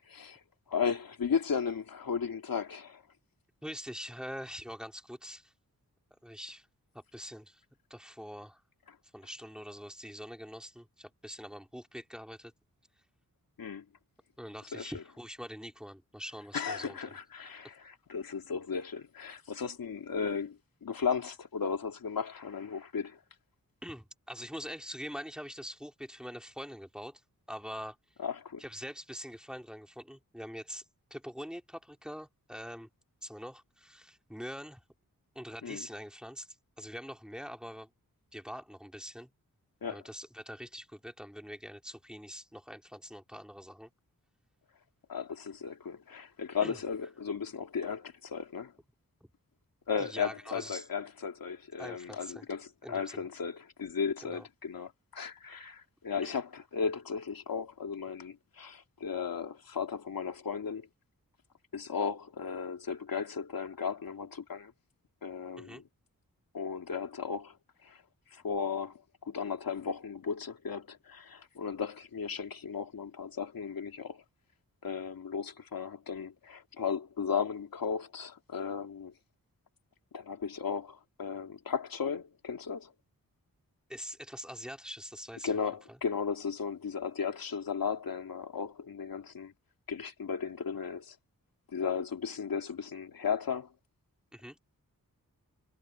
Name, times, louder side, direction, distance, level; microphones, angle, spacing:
voice 1, 0.1-0.4 0.7-3.0 13.6-13.8 14.7-14.9 16.5-23.2 28.2-28.6 35.6-35.9 39.8-40.0 45.1-48.7 49.9-60.9 61.7-64.7 65.2-65.8 66.5-67.6 67.8-68.0 68.3-74.2 74.8-79.1 80.1-82.9 85.4-89.5 89.9-91.2 91.7-93.7, left 6 dB, 85° left, 2.8 m, -35 dB
voice 2, 3.6-5.5 6.2-6.7 6.9-7.6 7.9-8.6 9.1-12.5 14.4-17.2 23.8-27.2 27.5-28.0 28.6-30.8 31.1-32.9 33.2-34.8 35.3-36.5 36.8-37.9 38.3-39.3 39.9-43.9 46.6-46.8 50.0-50.8 51.8-52.5 52.8-53.3 54.2-54.5 56.2-56.4 65.6-65.8 83.9-85.5 94.3-94.6, equal, ahead, 3.0 m, -44 dB
wide cardioid pair, 140°, 34 cm